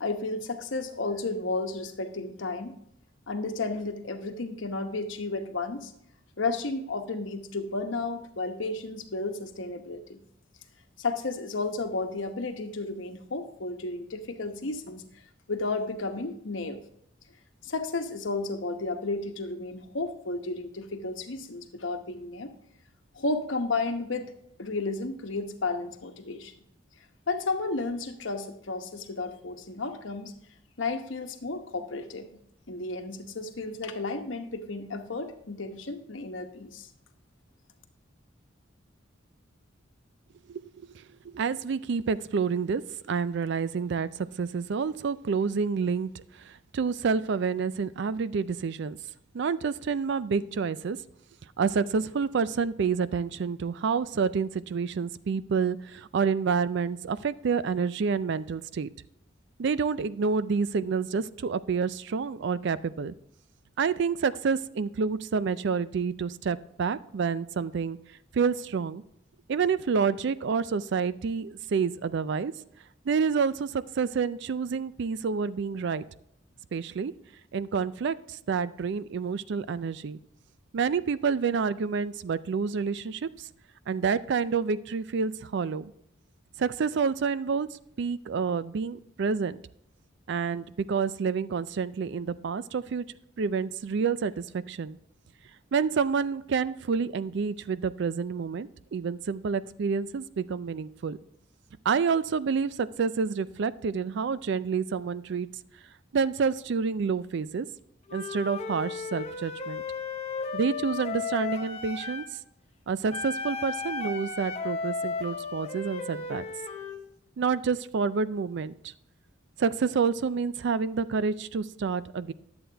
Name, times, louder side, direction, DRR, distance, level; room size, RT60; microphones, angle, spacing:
voice 1, 0.0-2.7 3.3-5.9 6.4-10.2 11.0-15.0 15.5-16.8 17.6-22.5 23.2-24.3 24.6-26.5 27.3-30.3 30.8-32.3 32.7-36.9, left 3 dB, 75° left, 6 dB, 1.0 m, -32 dB
voice 2, 41.2-42.8 43.1-49.0 49.3-51.0 51.6-58.9 59.6-63.1 63.8-68.0 68.3-69.0 69.5-72.5 73.1-76.0 76.7-77.1 77.5-80.2 80.7-83.5 83.9-85.9 86.6-87.7 88.0-89.6 90.3-93.0 93.4-95.0 95.7-101.2 101.9-105.5 106.1-107.7 108.1-109.8 110.5-112.2 112.9-116.4 117.4-118.9 119.6-122.3, right 5 dB, 65° right, 16 dB, 0.4 m, -28 dB
Wind instrument woodwind instrument, 108.1-112.3 113.1-117.0, left 4 dB, 35° left, 0.9 m, -34 dB
11.0 x 7.9 x 3.4 m, 0.74 s
head